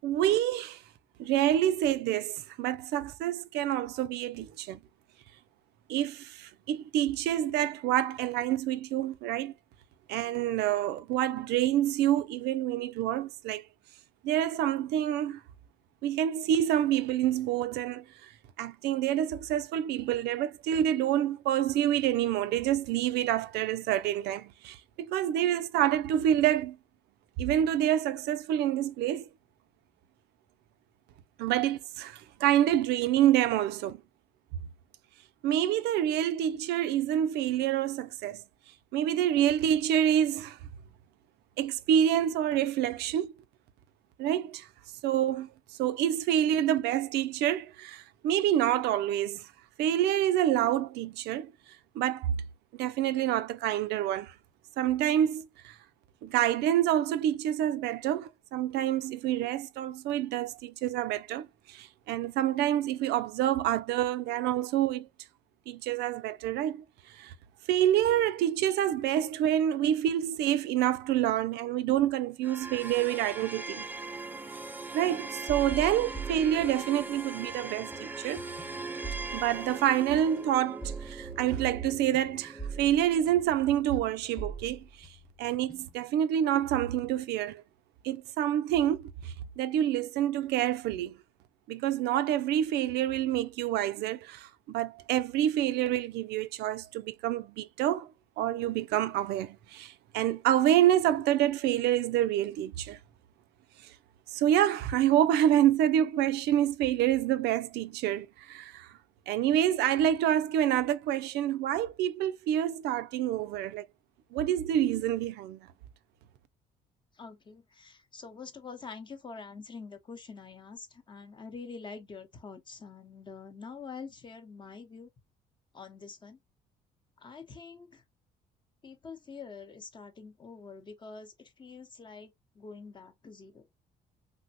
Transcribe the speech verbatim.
We rarely say this, but success can also be a teacher. If it teaches that what aligns with you, right, and uh, what drains you, even when it works, like there is something we can see some people in sports and acting, they're the successful people there, but still they don't pursue it anymore, they just leave it after a certain time because they started to feel that even though they are successful in this place, but it's kind of draining them also. Maybe the real teacher isn't failure or success. Maybe the real teacher is experience or reflection, right? So, so is failure the best teacher? Maybe not always. Failure is a loud teacher, but definitely not the kinder one. Sometimes guidance also teaches us better. Sometimes if we rest also it does teaches us better. And sometimes if we observe other, then also it teaches us better, right? Failure teaches us best when we feel safe enough to learn and we don't confuse failure with identity. Right? So then failure definitely would be the best teacher. But the final thought I would like to say that failure isn't something to worship, okay? And it's definitely not something to fear. It's something that you listen to carefully because not every failure will make you wiser, but every failure will give you a choice to become bitter or you become aware. And awareness after that failure is the real teacher. So yeah, I hope I have answered your question. Is failure is the best teacher? Anyways, I'd like to ask you another question. Why people fear starting over? Like, what is the reason behind that? Okay. So first of all, thank you for answering the question I asked, and I really liked your thoughts. And uh, now I'll share my view on this one. I think people fear starting over because it feels like going back to zero.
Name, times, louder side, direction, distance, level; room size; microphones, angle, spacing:
voice 1, 0.0-0.8 1.2-4.8 5.9-9.5 10.1-13.7 14.2-15.4 16.0-18.3 18.6-26.8 27.4-29.3 31.4-34.0 35.4-38.4 38.9-40.6 41.6-43.3 44.2-44.7 45.0-45.5 45.8-49.5 49.8-51.5 52.0-52.3 52.7-54.3 54.8-55.8 56.2-65.1 65.7-67.3 67.7-73.8 74.9-78.4 79.3-85.1 85.4-87.6 88.0-91.2 91.7-98.1 98.4-103.0 103.8-103.9 104.3-108.9 109.3-113.9 114.3-115.7, right 11 dB, 75° right, 0.4 m, -27 dB
sound 1, 72.4-83.5, right 3 dB, 10° right, 0.4 m, -41 dB
sound 2, 75.5-77.2 77.5-86.1, right 5 dB, 5° left, 1.1 m, -43 dB
voice 2, 117.2-125.1 125.7-126.4 127.2-128.0 128.8-133.6, left 5 dB, 30° left, 0.7 m, -46 dB
3.3 x 2.1 x 2.5 m
cardioid pair, 110°, 17 cm